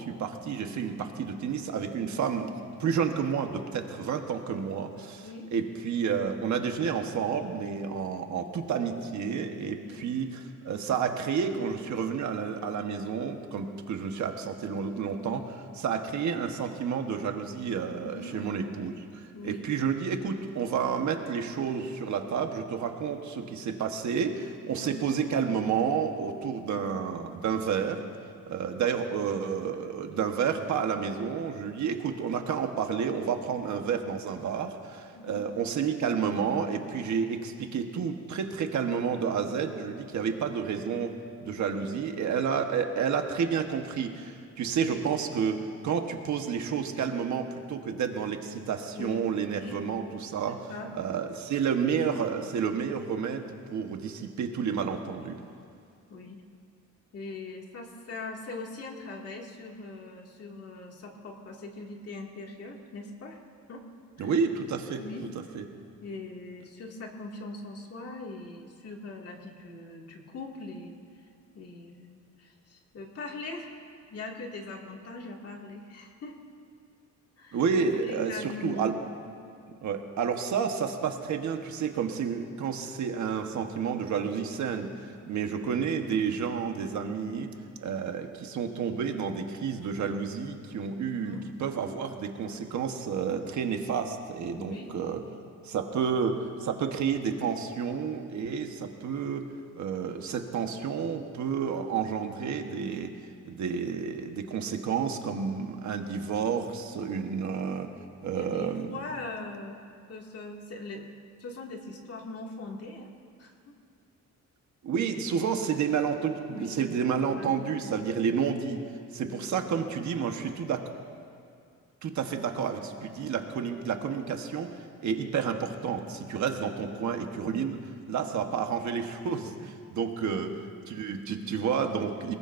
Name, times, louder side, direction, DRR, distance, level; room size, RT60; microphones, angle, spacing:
voice 1, 0.0-2.5 2.8-10.3 10.6-28.0 28.4-45.6 45.8-55.4 64.2-65.0 65.5-65.6 77.5-78.9 79.8-87.5 87.8-91.3 91.6-95.2 95.6-99.5 99.7-103.1 103.4-107.9 108.2-108.9 114.8-118.8 119.1-120.9 122.0-130.5 130.9-132.4, right 6 dB, 70° right, 5 dB, 1.3 m, -30 dB
voice 2, 5.2-5.5 9.8-10.0 18.0-18.4 19.3-19.7 24.6-25.0 26.7-26.9 35.1-35.5 44.8-44.9 48.9-49.2 49.5-49.8 50.7-50.9 56.1-56.4 57.1-63.4 63.7-63.8 64.2-64.4 65.0-65.3 66.0-71.3 71.5-73.7 74.1-76.3 77.4-77.6 78.0-78.9 80.6-80.7 91.1-91.5 94.5-94.9 108.3-109.8 110.1-111.1 111.4-113.1 113.4-113.7 116.5-118.1 119.3-119.5 130.3-130.4, left 2 dB, 55° left, 0 dB, 2.3 m, -41 dB
28.0 x 19.5 x 2.6 m, 2.3 s
cardioid pair, 150°, 30 cm